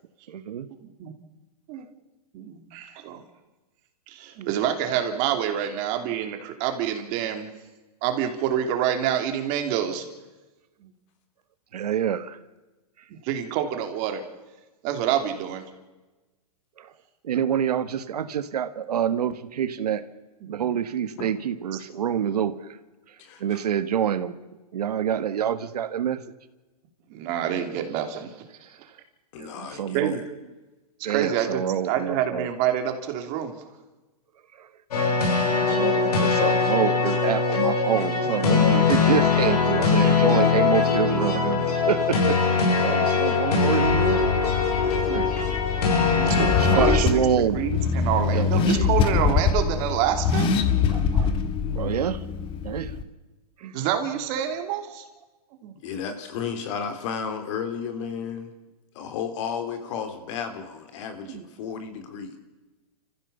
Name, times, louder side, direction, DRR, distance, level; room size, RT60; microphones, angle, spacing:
voice 1, 0.3-0.7 11.7-12.4 16.8-16.9 17.2-20.0 20.5-22.5 23.4-24.3 24.7-26.2 29.4-30.2 31.0-32.5 34.6-34.7 35.5-44.5 45.1-45.3 45.8-47.6 48.3-48.9 50.9-51.3 51.7-52.2 52.6-52.9, right 9 dB, 80° right, 12 dB, 1.5 m, -27 dB
voice 2, 0.8-1.1 1.7-1.9 2.3-3.2 4.1-7.5 8.0-10.0 10.8-10.9 13.1-14.2 14.8-15.7 20.4-20.7 27.1-28.3 29.9-30.2 31.1-33.5 40.0-40.1 45.0-45.3 46.1-50.5 51.8-51.9 53.6-55.0 55.6-55.8 61.2-61.5, right 9 dB, 40° right, 6 dB, 3.1 m, -27 dB
voice 3, 29.3-30.0 55.8-58.5 58.9-62.4, left 7 dB, 50° left, 7 dB, 3.4 m, -33 dB
sound 1, 34.9-47.0, left 5 dB, 80° left, 7.6 m, -22 dB
Car / Accelerating revving vroom, 43.8-53.0, left 6 dB, 25° left, 1.6 m, -25 dB
29.5 x 15.0 x 7.0 m, 1.2 s
hypercardioid pair, 140°, 20 cm